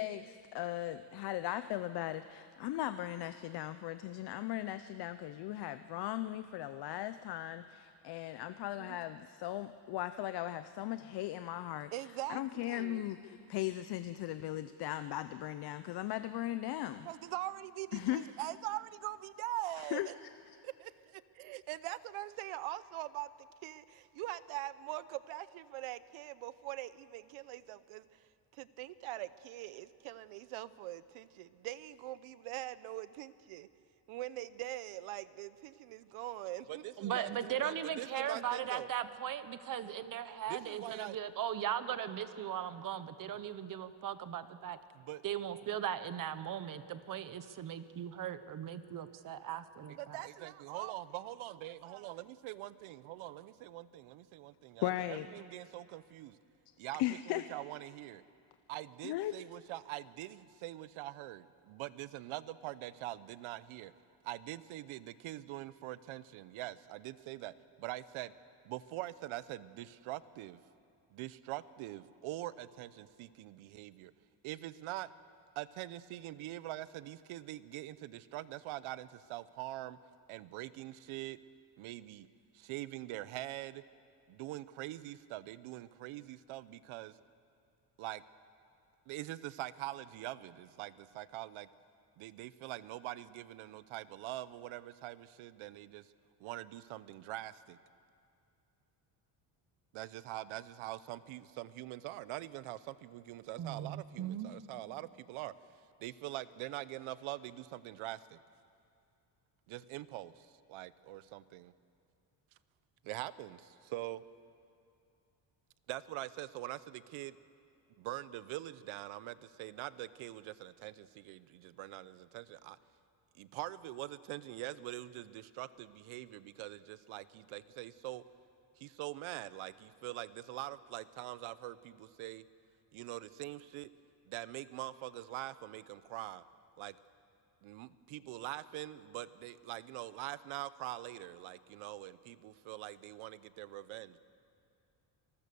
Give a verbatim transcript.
uh, how did I feel about it? I'm not burning that shit down for attention. I'm burning that shit down because you have wronged me for the last time. And I'm probably going to have so, well, I feel like I would have so much hate in my heart. Exactly. I don't care who pays attention to the village that I'm about to burn down, because I'm about to burn it down. Because it's already, be, it's already going to be done. And that's what I'm saying also about the kid. You have to have more compassion for that kid before they even kill themselves, because to think that a kid is killing themselves for attention, they ain't going to be able to have no attention. When they dead, like, the attention is gone. But this is but, but they don't even care about it at that point, because in their head it's gonna be like, oh, y'all gonna miss me while I'm gone, but they don't even give a fuck about the fact but, they won't feel that in that moment. The point is to make you hurt or make you upset after. But that's exactly. Hold on, but hold on, babe. Hold on. Let me say one thing. Hold on. Let me say one thing. Let me say one thing. Right. Everything getting so confused. Y'all pick what y'all want to hear. I did what? say what y'all. I did say what y'all heard. But there's another part that y'all did not hear. I did say that the kid is doing it for attention. Yes, I did say that. But I said, before I said, I said destructive, destructive or attention-seeking behavior. If it's not attention-seeking behavior, like I said, these kids, they get into destruct. That's why I got into self-harm and breaking shit, maybe shaving their head, doing crazy stuff. They're doing crazy stuff because, like, it's just the psychology of it. It's like the psychology, like they, they feel like nobody's giving them no type of love or whatever type of shit. Then they just want to do something drastic. That's just how that's just how some people, some humans are. Not even how some people humans are. That's how a lot of humans are. That's how a lot of people are. They feel like they're not getting enough love. They do something drastic. Just impulse, like, or something. It happens. So that's what I said. So when I said the kid burned the village down, I meant to say not the kid was just an attention seeker, he just burned out his attention. I, he, part of it was attention, yes, but it was just destructive behavior because it's just like, he's like you say, he's so, he's so mad. Like, he feel like there's a lot of like times I've heard people say, you know, the same shit that make motherfuckers laugh or make them cry. Like, m people laughing, but they, like, you know, laugh now, cry later. Like, you know, and people feel like they want to get their revenge.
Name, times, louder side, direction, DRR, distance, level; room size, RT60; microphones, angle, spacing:
voice 1, 0.0-17.1 17.9-18.3 19.8-20.1 20.5-20.6 54.8-55.3 57.0-57.5 59.0-59.3, left 14 dB, 55° left, 12 dB, 0.6 m, -38 dB
voice 2, 11.9-12.4 12.7-13.0 17.0-20.1 20.6-23.3 23.6-28.0 28.6-33.7 34.1-38.9 40.5-41.2 45.1-45.2 50.0-56.3 56.8-57.0 57.3-58.2 58.7-63.9 64.2-68.3 68.7-70.6 71.1-74.1 74.4-75.1 75.6-80.0 80.3-81.4 81.8-82.3 82.5-83.8 84.3-87.1 88.0-88.2 89.1-91.7 92.2-96.0 96.4-97.8 99.9-105.5 106.0-108.4 109.7-110.3 110.7-111.7 113.0-114.2 115.9-117.4 118.0-122.8 123.4-128.2 128.8-132.4 132.9-133.9 134.3-136.4 136.8-136.9 137.6-144.2, right 16 dB, 80° right, 17 dB, 0.8 m, -43 dB
voice 3, 37.0-44.8 45.2-50.2 103.6-104.6, right 10 dB, 40° right, 13 dB, 1.0 m, -38 dB
26.0 x 20.0 x 6.9 m, 2.5 s
cardioid pair, 170°, 48 cm